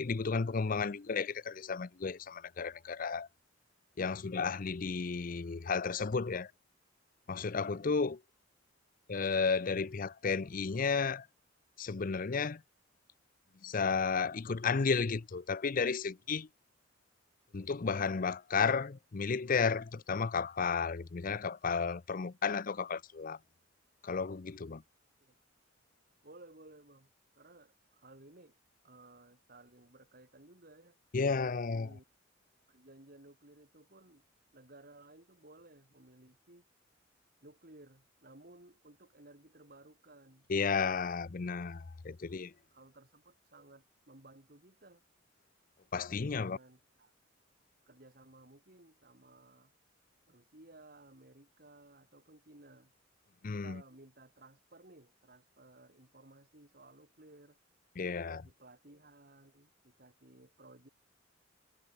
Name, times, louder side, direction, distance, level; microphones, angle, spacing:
voice 1, 0.0-3.3 4.0-6.5 7.3-8.2 9.1-11.3 11.8-12.6 13.6-16.5 17.5-23.4 24.0-24.8 31.1-31.9 40.5-42.5 45.9-46.6 53.4-53.8 58.0-58.4, left 5 dB, 45° left, 0.6 m, -33 dB
voice 2, 26.2-28.6 28.8-31.0 31.7-32.0 32.7-34.3 34.5-36.7 37.4-40.5 41.4-41.5 42.7-45.0 46.1-47.1 47.9-49.7 50.3-52.9 53.5-57.6 58.2-60.9, right 2 dB, 50° right, 3.8 m, -58 dB
head